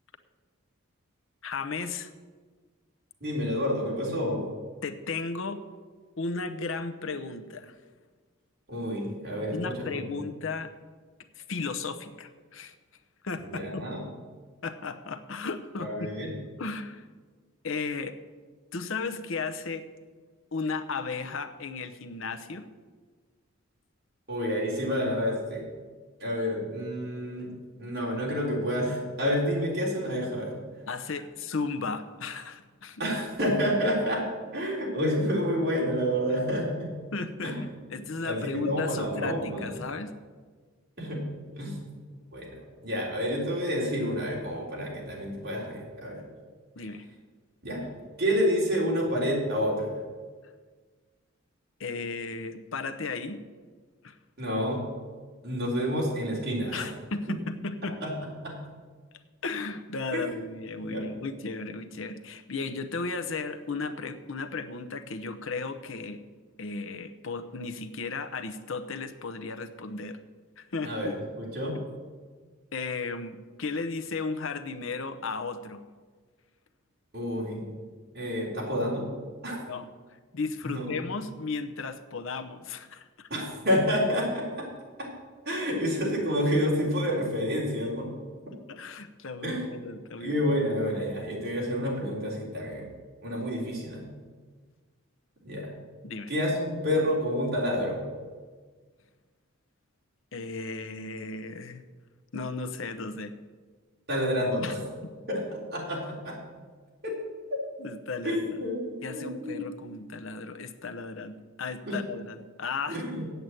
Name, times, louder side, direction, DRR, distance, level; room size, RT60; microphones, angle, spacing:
voice 1, 1.4-2.1 4.8-5.6 6.2-7.8 9.5-10.7 11.3-12.7 13.2-13.8 14.6-16.1 16.6-17.0 17.6-18.1 18.7-19.9 20.5-22.7 30.9-33.0 37.1-40.1 46.8-47.1 51.8-53.4 54.0-54.2 56.7-58.0 59.4-66.2 66.6-70.2 70.6-71.2 72.7-75.8 79.7-83.3 88.7-90.5 96.0-96.4 100.3-101.8 102.3-103.3 104.6-104.7 107.8-108.7 109.0-113.0, left 4 dB, 65° left, 8 dB, 0.7 m, -35 dB
voice 2, 3.2-4.4 8.7-9.6 10.1-10.2 13.4-14.0 15.8-16.3 24.3-25.6 26.2-27.5 27.8-30.6 33.0-34.2 34.5-36.9 37.4-37.6 38.2-39.7 41.0-41.2 41.6-41.8 42.3-42.5 42.8-46.2 47.6-47.9 48.2-49.9 54.4-54.8 55.4-56.9 58.0-58.5 60.1-60.2 60.8-61.1 70.8-71.8 77.1-77.6 78.1-79.1 79.4-79.6 80.6-80.9 83.3-84.7 85.0-85.1 85.5-88.1 89.4-89.7 90.2-92.9 93.2-94.1 95.4-95.7 96.3-98.0 104.1-104.8 105.3-105.4 105.7-106.4 107.0-107.2 107.5-107.6 108.2-109.7 111.9-112.0 112.9-113.3, equal, 45° right, -3 dB, 3.7 m, -29 dB
8.3 x 8.0 x 9.0 m, 1.5 s
head